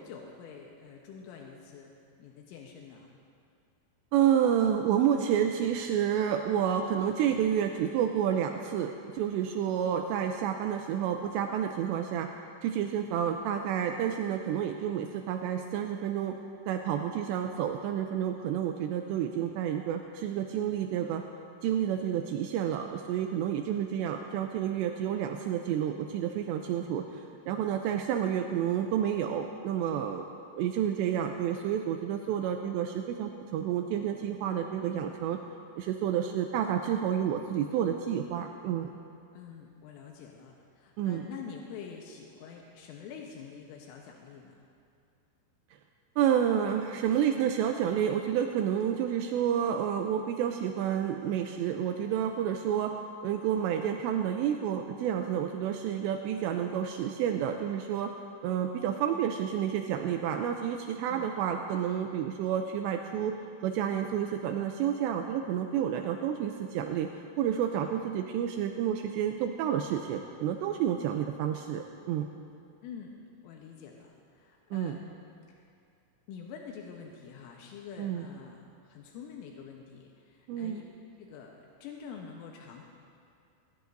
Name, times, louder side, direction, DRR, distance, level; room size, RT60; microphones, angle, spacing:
voice 1, 0.0-1.9 2.2-3.1 29.9-30.2 34.9-35.2 39.3-44.6 61.1-61.3 65.9-66.0 67.8-67.9 72.8-73.1 73.4-75.2 76.3-80.8 81.2-82.8, left 6 dB, 85° left, 0 dB, 3.5 m, -46 dB
voice 2, 4.1-12.3 12.6-16.4 16.7-21.2 21.6-30.2 30.5-35.4 35.8-38.9 41.0-41.2 46.2-52.9 53.2-58.1 58.4-63.3 63.6-67.1 67.4-72.3 74.7-75.0 78.0-78.3 80.5-80.8, right 9 dB, 90° right, 4 dB, 2.5 m, -29 dB
20.5 x 18.0 x 2.6 m, 2.4 s
omnidirectional pair, 5.7 m